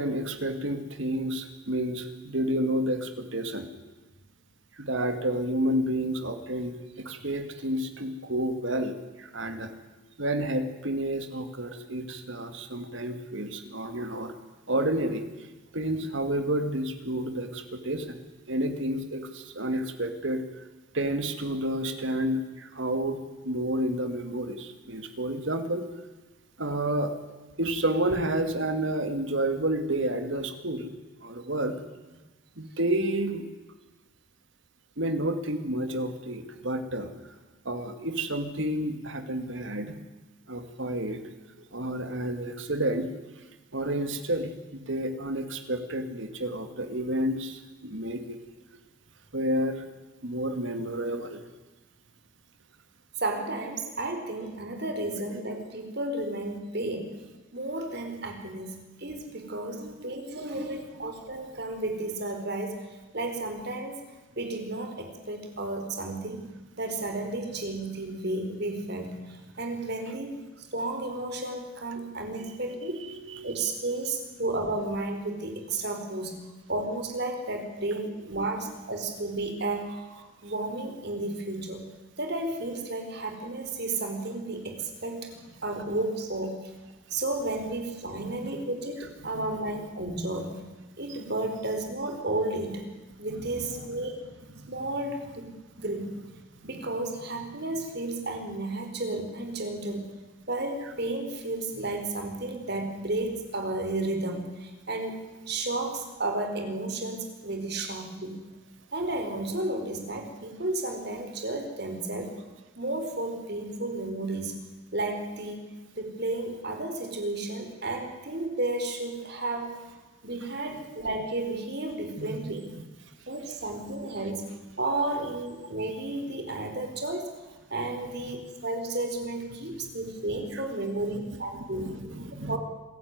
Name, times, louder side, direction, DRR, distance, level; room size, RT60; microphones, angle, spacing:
voice 1, 0.0-3.7 4.8-9.7 10.2-14.3 14.7-15.2 15.7-18.2 18.5-20.4 20.9-23.2 23.4-25.9 26.6-27.1 27.6-30.9 31.2-31.8 32.6-33.5 35.0-37.1 37.6-40.0 40.5-41.2 41.7-43.1 43.7-48.4 49.3-49.8 50.2-51.5 59.4-61.1 72.4-72.5 73.0-73.5 78.3-78.4 88.2-88.5 89.3-89.6 91.1-91.2 93.4-93.7 94.6-94.7 107.8-107.9 122.2-122.8 128.2-128.4 130.5-130.6 131.5-132.6, right 1 dB, 70° right, 8 dB, 2.6 m, -30 dB
voice 2, 53.2-57.2 57.5-62.9 63.1-64.0 64.4-66.4 66.8-70.4 70.7-73.0 73.4-76.4 76.7-81.9 82.2-85.3 85.6-86.7 87.1-90.6 91.0-92.8 93.2-94.1 94.7-96.2 96.6-100.0 100.5-105.2 105.5-108.4 108.9-112.4 112.8-114.6 114.9-119.9 120.2-122.7 123.3-127.4 127.7-131.9 132.5-132.6, right 2 dB, 55° right, 5 dB, 4.5 m, -32 dB
27.0 x 15.5 x 9.7 m, 1.2 s
head